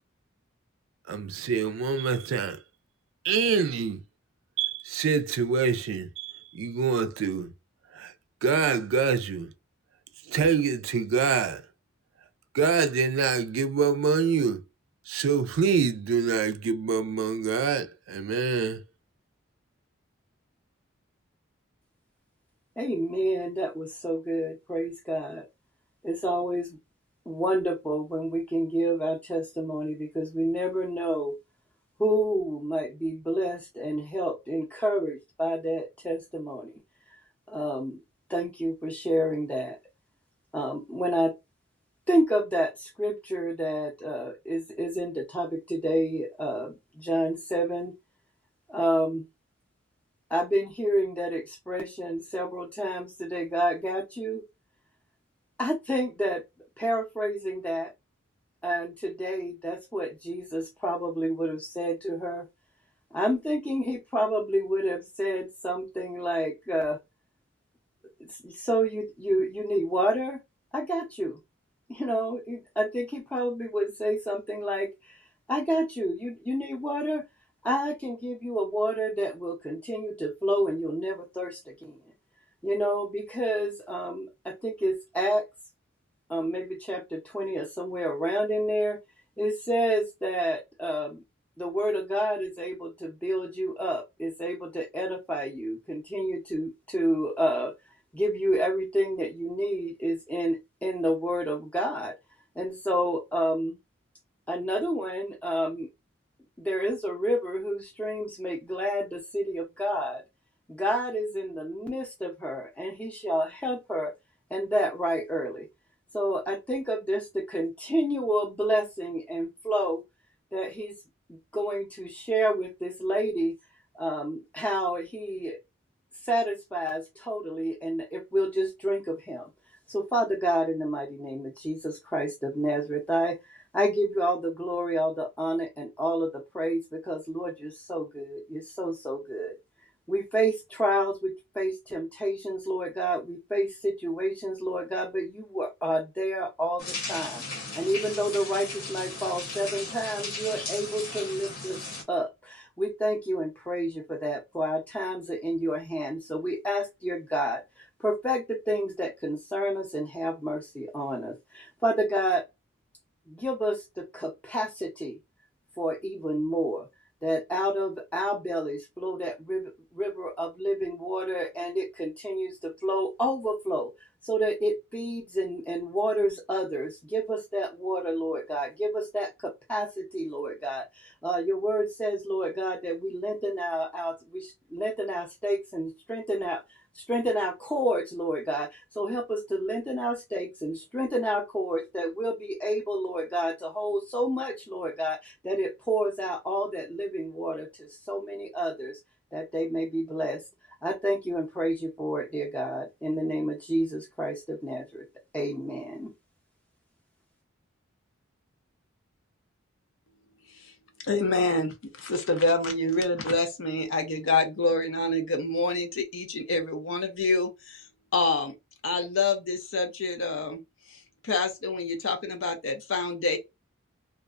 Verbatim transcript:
I'm saying one more time. Any situation you're going through, God got you. Take it to God. God did not give up on you. So please do not give up on God. Amen. Amen. That was so good. Praise God. It's always wonderful when we can give our testimony because we never know who might be blessed and helped, encouraged by that testimony. Um, thank you for sharing that. Um, when I think of that scripture that uh, is, is in the topic today, uh, John seven, um, I've been hearing that expression several times today, God got you. I think that paraphrasing that, and today that's what Jesus probably would have said to her. I'm thinking he probably would have said something like, uh, so you, you, you need water? I got you. You know, I think he probably would say something like, I got you. You, you need water? I can give you a water that will continue to flow and you'll never thirst again. You know, because um, I think it's Acts, um, maybe chapter twenty or somewhere around in there. It says that um, the word of God is able to build you up. It's able to edify you, continue to, to uh, give you everything that you need is in, in the word of God. And so um, another one, um, there is a river whose streams make glad the city of God. God is in the midst of her, and he shall help her, and that right early. So I think of this, the continual blessing and flow that he's going to share with this lady, um, how he satisfies totally, and if we'll just drink of him. So Father God, in the mighty name of Jesus Christ of Nazareth, I I give you all the glory, all the honor, and all of the praise because, Lord, you're so good. You're so, so good. We face trials. We face temptations, Lord God. We face situations, Lord God, but you were, are there all the time. And even though the righteous might fall seven times, you're able to lift us up. We thank you and praise you for that, for our times are in your hands. So we ask, dear God, perfect the things that concern us and have mercy on us. Father God, give us the capacity for even more, that out of our bellies flow that river, river of living water, and it continues to flow, overflow, so that it feeds and, and waters others. Give us that water, Lord God. Give us that capacity, Lord God. Uh, your word says, Lord God, that we lengthen our, our we lengthen our stakes and strengthen our Strengthen our cords, Lord God. So help us to lengthen our stakes and strengthen our cords that we'll be able, Lord God, to hold so much, Lord God, that it pours out all that living water to so many others that they may be blessed. I thank you and praise you for it, dear God. In the name of Jesus Christ of Nazareth, amen. Amen. Sister Velma, you really blessed me. I give God glory and honor. Good morning to each and every one of you. Um, I love this subject, um, Pastor, when you're talking about that foundation.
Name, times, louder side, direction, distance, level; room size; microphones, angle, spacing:
voice 1, 1.1-2.6 3.2-4.0 4.6-7.5 7.9-8.1 8.4-9.5 10.2-11.6 12.5-14.6 15.1-18.8, right 6 dB, 80° right, 0.3 m, -26 dB
voice 2, 22.8-25.5 26.0-26.8 27.3-31.4 32.0-36.8 37.5-38.0 38.3-39.8 40.5-41.3 42.1-47.9 48.7-49.3 50.3-54.4 55.6-56.4 56.8-57.9 58.6-62.5 63.1-67.0 68.2-70.4 70.7-71.4 71.9-75.2 75.5-77.2 77.6-82.0 82.6-85.4 86.3-89.0 89.4-91.2 91.6-97.7 98.1-102.1 102.6-103.8 104.5-105.9 106.6-110.2 110.7-114.1 114.5-115.7 116.1-120.0 120.5-121.0 121.3-123.5 123.9-125.6 126.2-129.5 129.9-139.6 140.1-147.4 147.7-151.8 152.1-162.4 163.3-165.2 165.8-166.9 167.2-173.9 174.2-186.6 187.0-188.7 188.9-199.0 199.3-200.4 200.8-205.1 205.3-206.1, equal, 5° left, 0.5 m, -29 dB
sound 1, 146.8-152.0, left 3 dB, 45° left, 0.9 m, -36 dB
voice 3, 211.0-217.8 218.1-218.5 218.8-220.6 221.2-223.4, left 3 dB, 75° left, 0.6 m, -26 dB
2.4 x 2.1 x 2.4 m
head